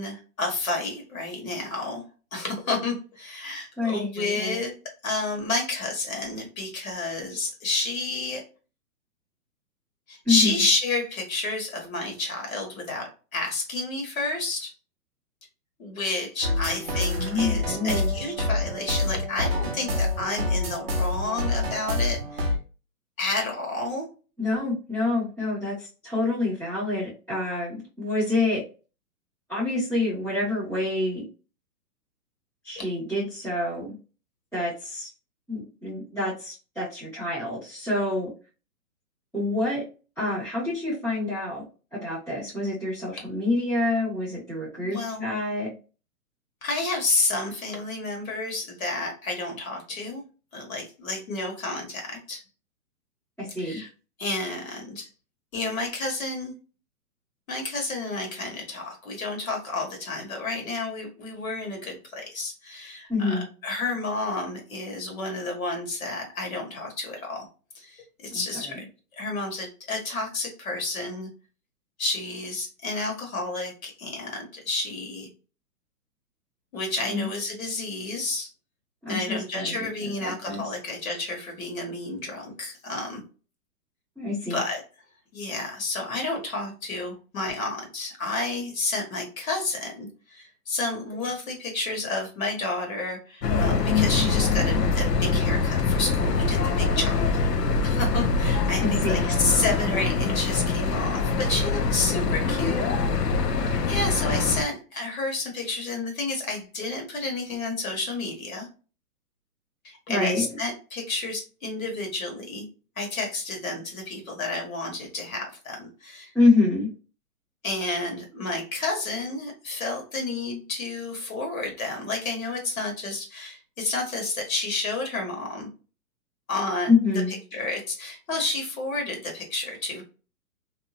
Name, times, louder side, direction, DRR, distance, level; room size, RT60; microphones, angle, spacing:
voice 1, 0.0-2.0 2.3-4.7 5.0-8.4 10.1-14.7 15.8-22.6 23.2-24.1 32.8-32.9 44.8-45.2 46.6-50.2 50.5-52.4 53.6-53.9 54.2-55.1 55.5-56.5 57.5-67.5 67.7-68.8 69.2-71.3 72.0-75.3 76.7-78.5 79.1-83.2 84.5-84.8 85.3-97.2 97.8-102.9 103.8-108.7 109.8-112.6 113.0-116.3 117.6-125.7 126.5-126.9 127.3-130.0, left 2 dB, 60° left, 2 dB, 1.3 m, -30 dB
voice 2, 3.8-4.6 10.2-10.6 17.2-18.1 24.4-28.6 29.5-31.3 32.6-34.0 34.5-35.1 35.5-38.3 39.3-39.8 40.2-41.6 41.9-45.7 53.4-53.8 63.1-63.5 68.3-68.8 77.1-77.3 79.0-80.6 84.2-84.6 98.8-99.2 102.4-103.2 110.1-110.4 116.3-116.9 126.9-127.3, left 2 dB, ahead, -18 dB, 0.7 m, -27 dB
sound 1, 16.4-22.6, left 2 dB, 40° right, 0.5 m, -27 dB
sound 2, 93.4-104.6, left 4 dB, 90° left, 0.7 m, -24 dB
2.7 x 2.0 x 2.8 m, 0.34 s
hypercardioid pair, 170°, 47 cm